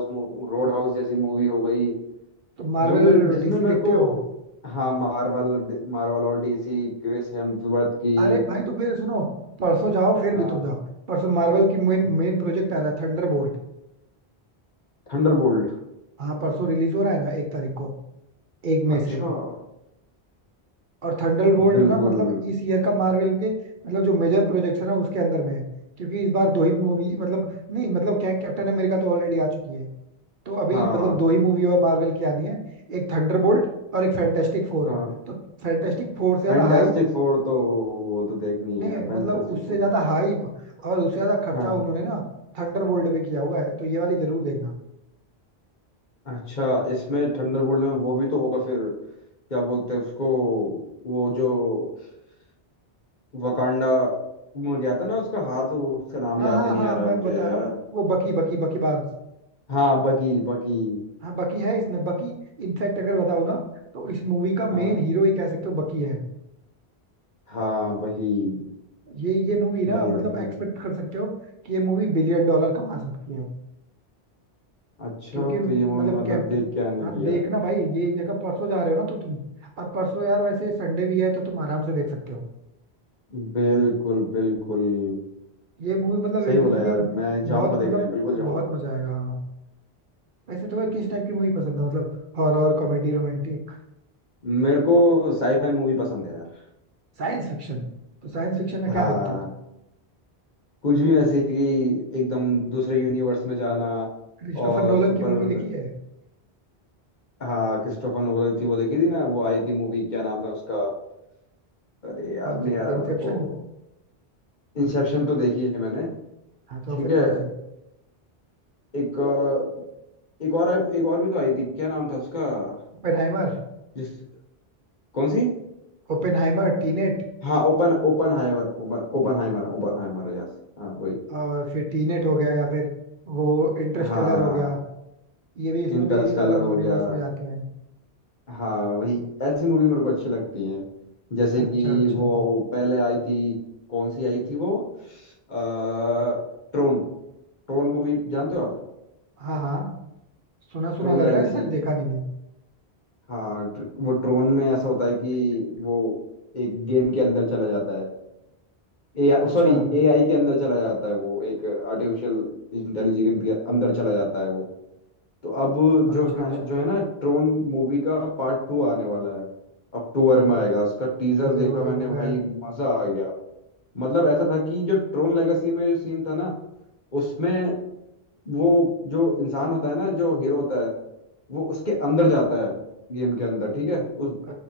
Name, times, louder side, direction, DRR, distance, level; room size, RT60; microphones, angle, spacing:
voice 1, 0.0-2.0 2.8-4.2 4.6-8.4 10.3-10.6 15.1-15.7 18.9-19.5 21.7-22.4 30.7-31.2 34.8-35.1 36.5-39.4 39.7-39.8 41.5-41.8 46.2-48.9 49.5-51.9 53.3-54.3 54.5-57.8 59.7-61.0 64.7-64.9 67.5-68.6 69.8-70.6 75.0-77.4 83.3-85.2 86.5-88.7 94.4-96.4 98.8-99.5 100.8-104.1 104.5-105.6 107.4-110.9 112.0-113.5 114.7-116.1 117.0-117.4 118.9-119.8 120.4-122.8 123.9-124.1 125.1-125.5 127.4-130.5 130.8-131.2 134.0-134.7 135.9-137.2 138.5-140.8 141.3-143.6 143.9-144.8 145.1-146.4 146.7-147.0 147.7-148.7 151.0-151.7 153.3-156.2 156.5-158.1 159.1-164.7 165.4-169.5 169.9-173.3 173.9-176.5 177.1-177.8 178.5-180.9 181.5-182.7 183.1-184.4, left 1 dB, 50° left, -2 dB, 1.1 m, -24 dB
voice 2, 2.6-4.1 8.2-9.3 9.6-10.8 11.1-13.5 16.2-17.9 18.6-19.2 21.0-23.5 23.8-25.6 26.0-29.9 30.5-32.6 32.9-33.7 33.9-34.9 35.3-36.9 38.8-40.5 40.8-42.2 42.5-44.7 56.4-57.6 57.9-59.0 61.2-63.6 63.9-66.2 69.1-71.3 71.6-73.5 75.3-76.6 77.0-79.4 79.8-82.4 85.8-87.1 87.4-88.1 88.3-89.4 90.5-92.1 92.3-93.8 97.2-97.9 98.2-99.4 104.4-105.9 112.4-113.5 116.7-117.3 123.0-123.5 126.1-127.1 131.3-132.9 133.3-134.8 135.6-137.6 141.6-142.3 149.4-149.9 150.7-152.2 159.6-159.8 166.1-166.2 171.4-172.4, right 2 dB, 55° right, 2 dB, 0.8 m, -24 dB
6.0 x 2.9 x 2.9 m, 0.86 s
omnidirectional pair, 1.1 m